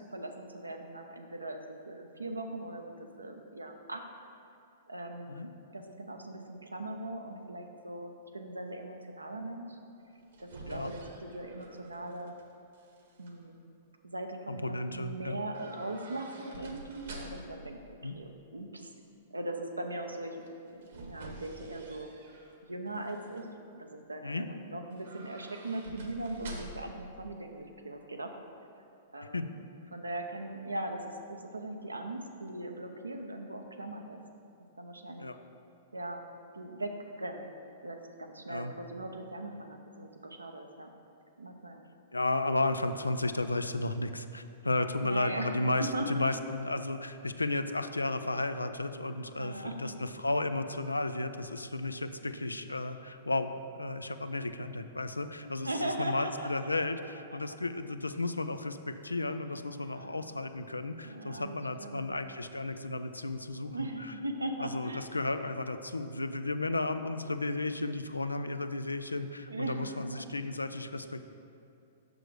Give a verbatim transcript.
verlassen zu werden nach entweder ist es vier Wochen oder ist es ja acht. Ähm, das ich dann auch so ein bisschen klammere und vielleicht so, ich bin ein sehr, sehr emotionaler Mensch. Das ist auch eine emotionale Seite Komponente mehr auslassen. Ups. Das ist bei mir auch so, ich bin ja so jünger als ich. Das ist dann mhm. noch ein bisschen erschreckender, wie ich bin. Das geht auch. Ähm, von daher, ja, das ist, das ist wirklich die Angst, die blockiert irgendwo umklammert ist. Dann wahrscheinlich, ja, ja die wegrennen. Das ist ganz schnell. Ja. Also nur durch Anfang. Das ist super schade. Ja, aber Anfang zwanzig, da weißt du noch nichts. Äh, tut mir leid, die meisten, die meisten, also ich bin jetzt acht Jahre verheiratet und äh, dass eine Frau emotional wird, das ist für mich jetzt wirklich, äh, wow, äh, ich habe Amerika entdeckt, weißt du? Also es ist das Normalste der Welt und das, das muss man auch respektieren und das muss man auch aushalten können, sonst hat man als Mann eigentlich gar nichts in der Beziehung zu suchen. Also das gehört einfach dazu. Wir, wir Männer haben unsere Wehwehchen, die Frauen haben ihre Wehwehchen und da muss man sich gegenseitig respektieren.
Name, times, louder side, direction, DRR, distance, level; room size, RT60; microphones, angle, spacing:
voice 1, 0.0-4.0 4.9-9.8 10.4-12.4 13.2-13.6 14.0-18.9 19.3-20.4 20.7-22.1 22.6-23.5 23.8-28.3 29.1-29.5 29.9-34.2 34.8-35.3 35.9-36.2 36.5-37.5 37.8-40.9 41.4-41.8 45.0-46.2 49.4-49.9 55.6-56.5 57.3-57.4 59.8-60.3 61.0-62.1 63.6-65.1 69.5-70.2, right 1 dB, 90° right, 4 dB, 0.7 m, -39 dB
sound 1, 10.0-12.4 12.7-13.3 15.5-17.6 20.4-22.5 22.9-23.4 24.9-27.0 27.3-27.4, right 2 dB, 65° right, 1.2 m, -48 dB
voice 2, 14.5-15.4 18.0-18.2 24.2-24.5 29.3-29.5 35.2-35.4 38.5-38.7 42.1-63.8 64.6-71.2, left 2 dB, 90° left, 10 dB, 0.3 m, -33 dB
6.6 x 6.2 x 4.8 m, 2.7 s
figure-of-eight pair, 105°, 0 cm